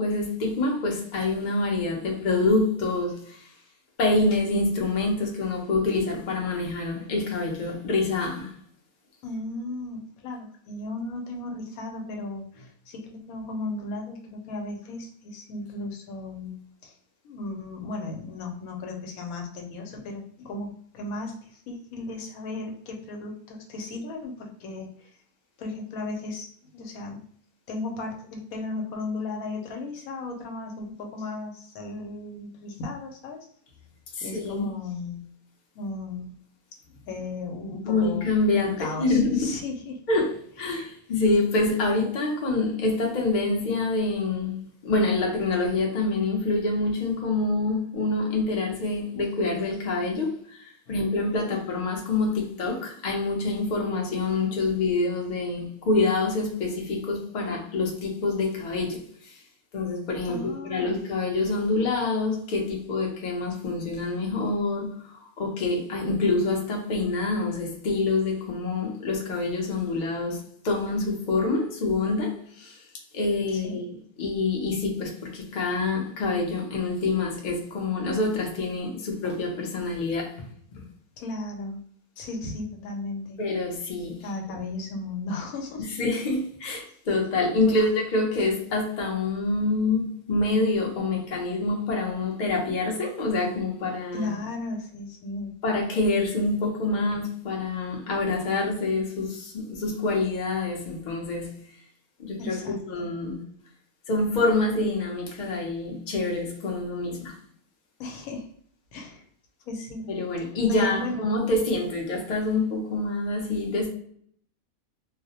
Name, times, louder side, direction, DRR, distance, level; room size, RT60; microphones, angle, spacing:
voice 1, 0.0-3.5 4.0-8.5 34.1-34.6 37.8-39.6 40.1-44.5 44.8-59.4 59.7-70.4 70.6-72.8 73.1-73.9 74.2-80.3 80.7-80.8 83.4-84.1 85.8-94.3 95.6-101.5 102.2-102.6 102.8-103.4 104.1-107.4 110.1-113.9, left 3 dB, 50° left, 0 dB, 0.5 m, -26 dB
voice 2, 9.2-16.9 17.2-25.1 25.6-27.2 27.7-33.5 34.2-35.2 35.7-36.3 37.0-38.2 38.6-40.0 50.9-51.0 51.4-51.6 60.2-61.0 73.5-73.8 81.2-81.8 82.2-83.4 84.2-86.0 86.6-86.8 87.7-87.8 94.1-95.5 102.4-103.1 108.0-108.5 108.9-109.2 109.7-110.1 110.5-111.3, left 2 dB, 80° left, 2 dB, 1.0 m, -35 dB
2.4 x 2.1 x 2.7 m, 0.62 s
omnidirectional pair, 1.5 m